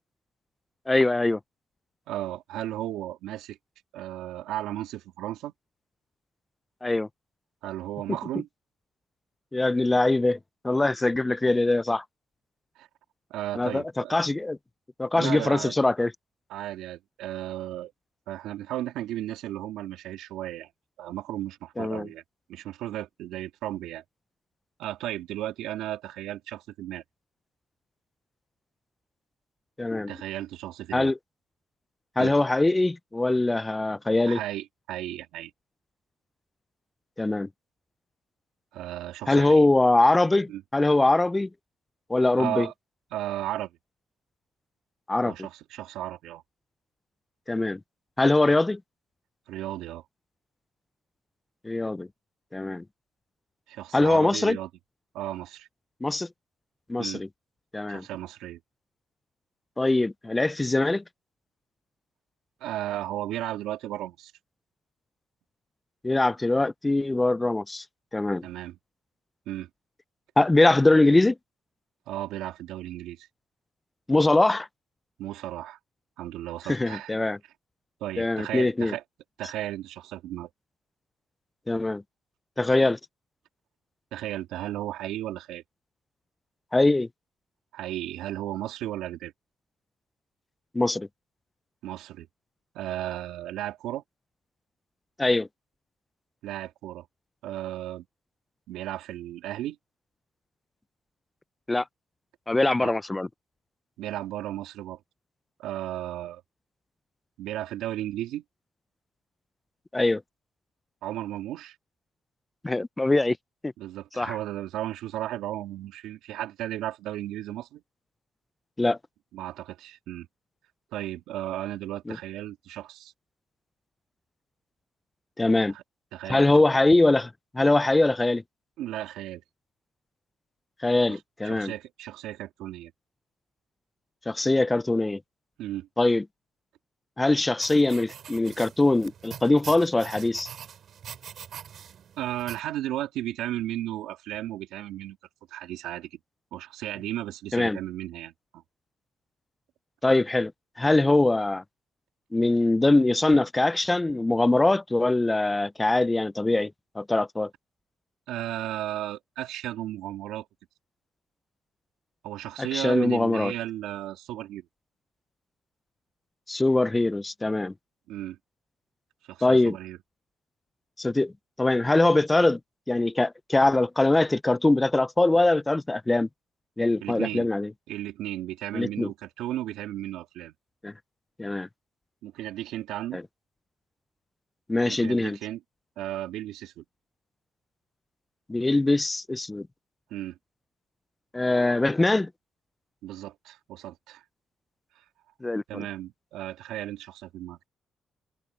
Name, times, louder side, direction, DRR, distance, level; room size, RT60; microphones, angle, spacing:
voice 1, 0.9-1.4 6.8-7.1 9.5-10.4 10.6-12.0 13.5-14.6 15.0-16.1 21.8-22.1 29.8-30.1 30.9-31.2 32.2-34.4 37.2-37.5 39.3-41.5 42.1-42.7 45.1-45.4 47.5-47.8 48.2-48.8 51.6-52.1 52.5-52.8 53.9-54.6 56.0-56.3 56.9-57.3 57.7-58.0 59.8-61.0 66.0-67.8 68.1-68.5 70.4-71.4 74.1-74.7 76.7-77.4 78.2-79.0 81.7-82.0 82.6-83.0 86.7-87.1 90.7-91.1 95.2-95.5 101.7-101.8 102.5-103.3 109.9-110.2 112.6-113.4 113.6-113.7 114.2-114.3 118.8-119.0 122.1-122.2 125.4-125.7 126.3-128.4 130.8-131.7 134.3-135.2 136.0-136.2 137.2-140.5 147.5-147.8 150.0-150.5 150.8-151.6 152.3-157.5 162.6-163.5 166.5-167.7 169.4-169.8 171.0-171.3 171.6-172.6 172.9-176.3 176.8-177.7 178.7-179.1 180.8-180.9 181.4-181.7 183.1-183.2 184.7-185.4 188.5-189.7 191.3-192.3 195.4-195.8, left 2 dB, 20° left, 0.6 m, -22 dB
voice 2, 2.1-3.6 3.9-5.5 7.6-8.5 12.8-12.9 13.3-14.1 15.1-15.7 16.5-17.9 18.3-20.7 21.0-22.2 22.5-24.0 24.8-27.0 30.1-31.1 32.2-32.3 34.3-35.5 38.7-39.6 40.5-40.6 42.3-42.7 43.1-43.8 45.2-46.4 49.5-50.0 53.7-54.7 55.1-55.7 57.0-57.2 57.9-58.6 62.6-64.3 68.4-68.8 69.5-69.7 72.1-73.3 75.2-75.8 76.2-77.1 78.0-79.0 79.4-80.5 84.1-85.6 87.7-89.3 91.8-92.3 92.7-94.0 96.4-97.1 97.4-98.1 98.7-99.8 102.8-102.9 104.0-105.0 105.6-106.4 107.4-108.4 111.0-111.7 113.8-117.8 119.3-120.3 120.9-123.1 125.7-125.8 126.1-126.6 128.8-129.4 131.1-131.2 131.4-132.9 135.6-135.9 142.2-145.2 145.5-146.2 146.5-148.6 158.3-160.5 162.2-164.7 168.1-168.4 169.3-170.0 177.0-177.5 177.9-180.5 182.2-183.2 184.9-185.6 186.0-186.9 190.1-190.4 193.0-194.2 195.0-195.1 195.7-197.6, right 13 dB, 85° right, 3.1 m, -35 dB
sound 1, 137.6-142.6, right 8 dB, 65° right, 5.6 m, -44 dB
open air
supercardioid pair, 65°, 0 cm